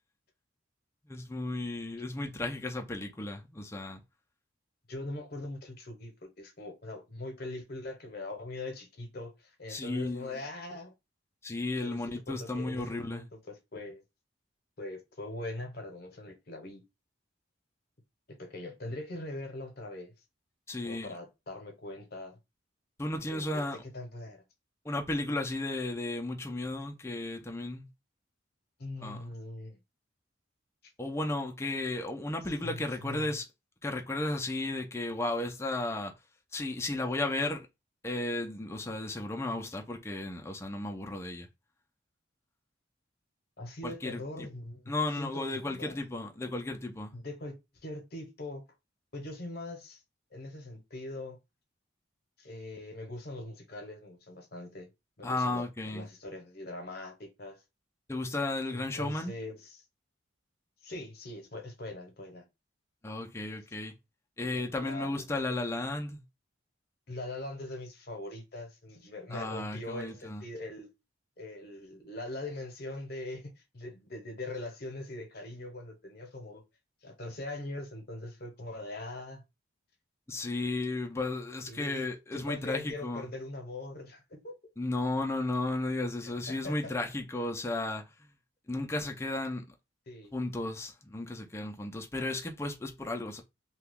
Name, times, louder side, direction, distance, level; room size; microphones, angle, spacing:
voice 1, 1.1-4.0 9.7-10.2 11.4-13.2 20.7-21.1 23.0-23.8 24.9-27.9 29.0-29.2 31.0-33.4 33.8-36.1 36.5-37.7 38.0-41.5 43.8-44.2 44.9-47.1 55.2-56.1 58.1-59.3 63.0-63.9 64.4-66.2 69.3-70.4 80.3-83.3 84.8-88.0 88.7-89.7 90.3-93.4, left 2 dB, 15° left, 0.4 m, -34 dB
voice 2, 4.9-10.9 11.8-14.0 14.8-16.8 18.4-20.1 20.8-22.4 23.3-24.4 28.8-29.8 30.8-30.9 32.5-33.4 43.6-46.0 47.1-47.6 47.8-48.6 49.1-50.0 50.3-51.4 52.4-54.9 55.2-57.6 58.7-59.8 60.8-62.5 64.5-65.3 67.1-70.9 71.4-76.6 77.0-79.4 81.7-84.5 86.2-86.9 90.1-90.3, left 2 dB, 50° left, 0.8 m, -42 dB
2.8 x 2.3 x 3.4 m
head